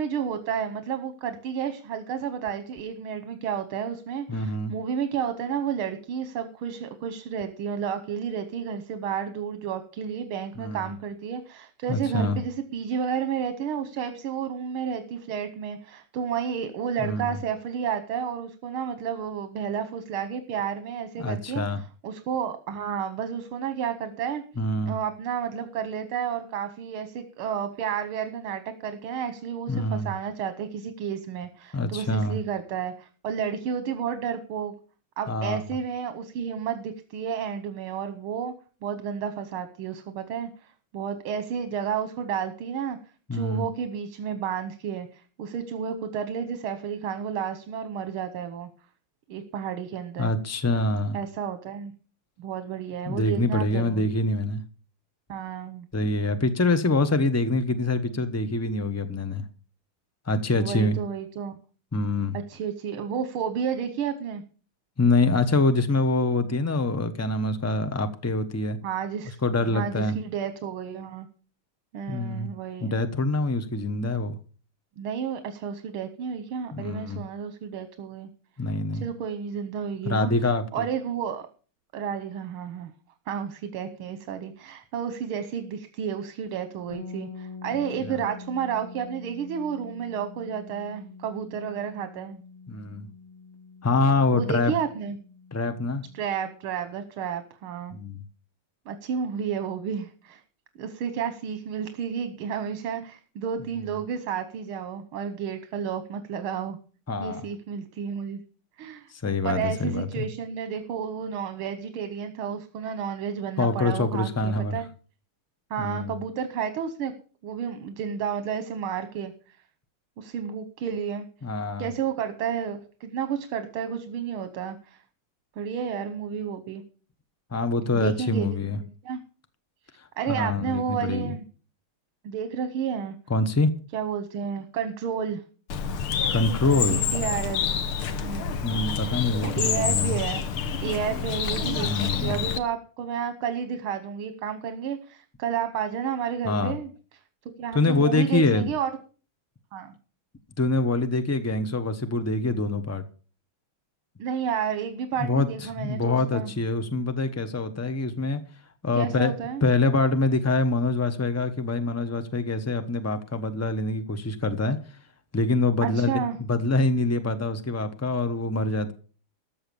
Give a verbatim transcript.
में जो होता है मतलब वो करती क्या है, हल्का सा बता देती हूँ एक मिनट में क्या होता है उसमें। हुँ, हुँ। मूवी में क्या होता है ना, वो लड़की सब खुश खुश रहती है, मतलब अकेली रहती है, घर से बाहर दूर जॉब के लिए बैंक में काम हुँ, करती है। तो ऐसे अच्छा। घर पे जैसे पीजी वगैरह में रहती है ना, उस टाइप से वो रूम में रहती फ्लैट में। तो वहीं वो लड़का हुँ, सैफ अली आता है और उसको ना मतलब वो बहला फुसला के प्यार में ऐसे करके अच्छा। उसको, हाँ बस उसको ना क्या करता है, अ, हुँ, अपना मतलब कर लेता है और काफी ऐसे अ, प्यार व्यार का नाटक करके ना एक्चुअली वो उसे हुँ, फंसाना चाहते हैं किसी केस में। तो बस अच्छा। इसलिए करता है। और लड़की होती है बहुत डरपोक। अब हाँ, ऐसे में उसकी हिम्मत दिखती है एंड में, और वो बहुत गंदा फंसाती है उसको, पता है। बहुत ऐसी जगह उसको डालती है ना, हुँ, चूहों के बीच में बांध के। उसे चूहे कुतर लेते सैफ अली खान को लास्ट में, और मर जाता है वो एक पहाड़ी के अंदर। अच्छा। ऐसा होता है। बहुत बढ़िया है, वो देखनी देखना आप पड़ेगी, मैं जरूर। देखी नहीं मैंने। हाँ सही है यार, पिक्चर वैसे बहुत सारी देखने, कितनी सारी पिक्चर देखी भी नहीं होगी अपने ने। अच्छी अच्छी। वही तो वही तो। हम्म। अच्छी अच्छी, वो फोबिया देखी है आपने? नहीं, अच्छा वो जिसमें वो होती है ना, वो क्या नाम है उसका, आपटे होती है, हाँ जिस उसको डर हाँ लगता है। जिसकी डेथ हो गई, हाँ। हम्म, वही। हम्म, डेथ थोड़ी ना हुई उसकी, जिंदा है वो। नहीं हुई? अच्छा उसकी डेथ नहीं हुई क्या? अरे मैंने हम्म, सुना था उसकी डेथ हो गई। नहीं नहीं। चलो कोई नहीं, जिंदा होगी वो। राधिका और आपटे। एक वो राधिका, हाँ हाँ। हाँ उसकी डेथ नहीं हुई, सॉरी। उसकी जैसी एक दिखती है उसकी डेथ हो गई थी। अरे एक अच्छा। राजकुमार राव की आपने देखी थी, वो रूम में लॉक हो जाता है, कबूतर वगैरह खाता है। हम्म, हाँ हाँ, वो वो देखी ट्रैप। है आपने? ट्रैप ना। ट्रैप ट्रैप द ट्रैप, हाँ। हम्म, अच्छी मूवी है वो भी। उससे क्या सीख मिलती है कि हमेशा दो तीन लोगों हम्म, के साथ ही जाओ और गेट का लॉक मत लगाओ। ये हाँ, सीख मिलती है मुझे। सही और बात है, सही ऐसी बात है। सिचुएशन में देखो, वो नॉन वेजिटेरियन था, उसको ना नॉन वेज बनना पड़ा, कॉकरोच वो वॉकरोच भाग के, खाना पता है। पड़ा। हाँ हम्म, कबूतर खाए थे उसने, वो भी जिंदा, मतलब ऐसे मार के, उसी भूख के लिए। हाँ। कैसे वो करता है, कितना कुछ करता है, कुछ भी नहीं होता। बढ़िया है यार मूवी वो भी। हाँ, वो तो अच्छी देखेंगे मूवी है। क्या? अरे हाँ, आपने वो देखनी वाली पड़ेगी। देख रखी है, कौन सी? क्या बोलते हैं, control? Control. A R L. पता नहीं, देखी ए नहीं आई पे है। मैंने। ए आई पे है, ये भी देख सकती है। अभी तो आपको मैं कल ही दिखा दूंगी, एक काम करेंगे, कल आप आ जाना हमारे घर पे। हाँ, तो क्या हम तूने लोग वो मूवी देखी देख है? लेंगे और, हाँ। तूने वो वाली देखी है, गैंग्स ऑफ वासेपुर देखी है, दोनों पार्ट? नहीं यार, एक भी पार्ट नहीं बहुत देखा मैंने तो बहुत उसका। अच्छी है। उसमें पता है कैसा होता है कि उसमें अ, कैसा पह, होता है? पहले पार्ट में दिखाया है मनोज वाजपेयी का, कि भाई मनोज वाजपेयी कैसे अपने बाप का बदला लेने की कोशिश करता है, लेकिन वो बदला अच्छा। ले, बदला ही नहीं ले पाता उसके बाप का, और वो मर जाता।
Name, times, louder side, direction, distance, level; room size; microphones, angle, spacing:
voice 1, 0.0-21.7 22.0-24.4 24.9-34.7 35.2-38.5 38.8-40.5 40.9-43.0 43.3-48.7 49.3-50.3 51.1-51.9 52.4-54.1 55.3-55.9 60.5-61.6 62.3-64.4 68.8-71.3 71.9-73.0 75.0-78.3 78.9-80.3 80.7-81.5 81.9-82.9 83.3-92.4 94.3-95.2 96.1-98.0 98.9-100.4 100.8-106.8 107.2-108.4 108.8-109.1 109.4-114.9 115.7-117.1 117.4-119.3 120.2-121.3 121.8-125.0 125.6-126.8 127.9-128.5 129.0-129.2 130.2-131.4 132.2-133.2 133.9-135.4 136.8-137.7 138.2-138.5 139.4-140.5 140.8-146.9 147.6-148.9 149.7-149.9 154.2-156.5 159.0-159.6 165.8-166.4, right 7 dB, 85° right, 1.9 m, -31 dB
voice 2, 4.3-4.7 10.6-10.9 11.9-12.4 17.0-17.4 21.2-21.8 24.6-25.0 29.7-30.1 31.7-32.4 35.3-35.6 43.3-43.6 50.2-51.2 53.0-54.6 55.9-59.4 60.3-61.0 61.9-62.4 65.0-68.8 69.4-70.2 72.1-72.5 72.8-74.4 76.7-77.2 78.6-79.0 80.0-80.8 88.0-88.2 92.7-93.1 93.8-94.7 95.5-96.0 97.9-98.2 107.1-107.4 109.2-110.2 113.6-114.8 115.8-116.1 121.4-121.9 127.5-128.8 130.3-131.3 133.3-133.7 136.3-137.0 138.6-140.2 141.8-142.4 146.4-146.7 147.7-148.7 150.6-153.0 155.2-158.4 158.8-159.3 159.6-164.8 165.3-166.2 166.5-168.9, left 2 dB, 15° left, 0.5 m, -25 dB
sound 1, 86.9-96.6, left 4 dB, 35° left, 2.6 m, -45 dB
Bird, 135.7-142.6, left 7 dB, 90° left, 2.0 m, -28 dB
13.5 x 7.3 x 6.9 m
omnidirectional pair, 2.3 m